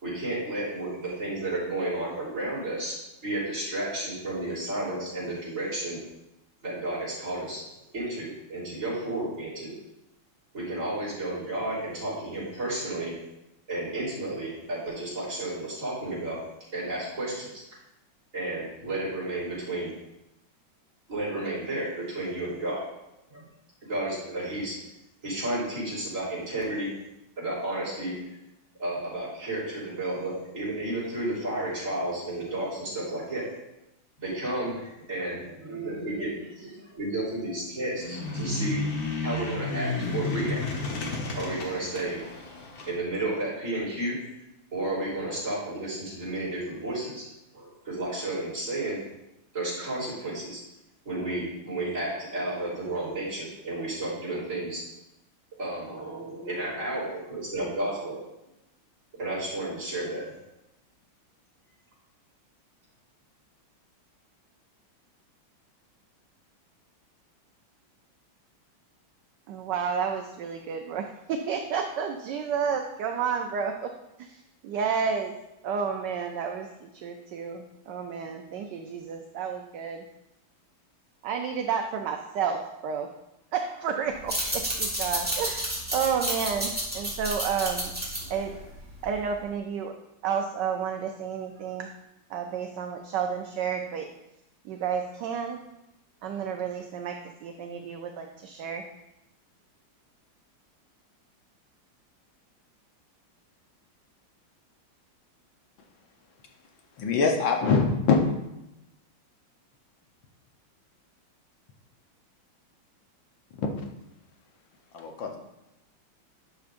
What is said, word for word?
We can't let w- the things that are going on around us be a distraction from the assignments and the direction that God has called us into and to go forward into. We can always go to God and talk to Him personally and intimately, but just like Sheldon was talking about, and ask questions and let it remain between, let it remain there between you and God. God is, uh, he's, he's trying to teach us about integrity, about honesty, uh, about character development, even, even through the fiery trials and the darks and stuff like that. They come and we get, we go through these tests to see how we're going to act or react. Are we going to stay in the middle of that P and Q, or are we going to stop and listen to the many different voices? Because like Sheldon was saying, there's consequences when we when we act out of the wrong nature and we start doing things um, in our hour instead of God's will. And I just wanted to share that. Wow, that was really good, bro. Jesus, come on, bro. Yes. Oh man, that was the truth too. Oh man, thank you, Jesus. That was good. I needed that for myself, bro. For real. Thank you, God. Oh man. And so, um, I I don't know if any of you else uh, wanted to say anything uh, based on what Sheldon shared, but you guys can. I'm gonna release my mic to see if any of you would like to share. Maybe yes, I, I will cut.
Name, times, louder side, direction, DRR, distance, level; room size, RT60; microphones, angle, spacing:
voice 1, 0.0-6.0 6.6-7.6 7.9-9.7 10.5-13.1 13.7-16.4 16.7-17.6 18.3-19.9 21.1-22.8 23.3-23.4 23.8-24.8 25.2-26.9 27.4-28.1 28.8-33.5 34.2-38.8 39.2-40.6 41.4-42.2 42.9-44.2 44.7-47.2 47.5-49.0 49.5-50.6 51.1-54.8 55.6-58.2 59.2-60.2, right 1 dB, 40° right, -8 dB, 3.8 m, -32 dB
sound 1, 37.9-42.9, left 3 dB, 50° left, 1.5 m, -32 dB
voice 2, 69.5-73.9 74.2-74.4 74.6-75.4 75.6-80.0 81.2-83.1 83.5-85.7 85.9-87.9 88.3-88.6 89.0-89.9 90.2-91.9 92.3-94.1 94.6-95.6 96.2-98.9, right 6 dB, 70° right, 4 dB, 1.1 m, -31 dB
sound 2, 84.2-89.3, right 1 dB, 5° right, 1.6 m, -31 dB
voice 3, 107.0-108.2 113.6-113.7 114.9-115.4, left 4 dB, 75° left, 2 dB, 1.6 m, -23 dB
10.5 x 6.7 x 2.5 m, 0.90 s
omnidirectional pair, 2.2 m